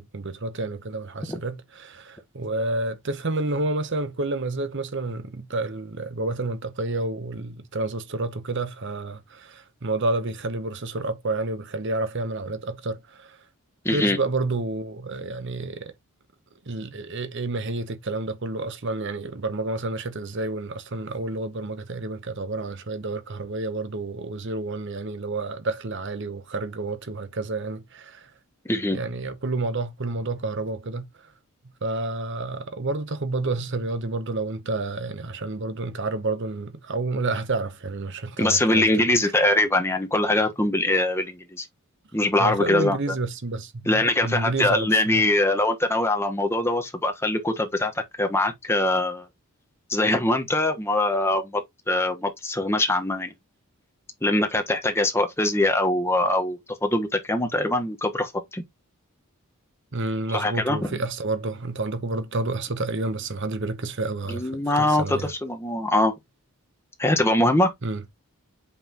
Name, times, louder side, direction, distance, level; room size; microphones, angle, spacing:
voice 1, 0.0-13.4 13.9-15.9 16.7-28.3 28.9-31.1 31.8-39.1 42.4-45.2 59.9-65.3 67.8-68.0, right 2 dB, 55° right, 0.9 m, -29 dB
voice 2, 13.8-14.2 28.6-29.0 38.4-41.7 42.1-43.1 43.9-49.3 49.9-53.3 54.2-58.6 60.3-61.0 64.3-66.1 67.0-67.7, left 1 dB, 10° left, 1.3 m, -23 dB
7.8 x 5.7 x 2.9 m
head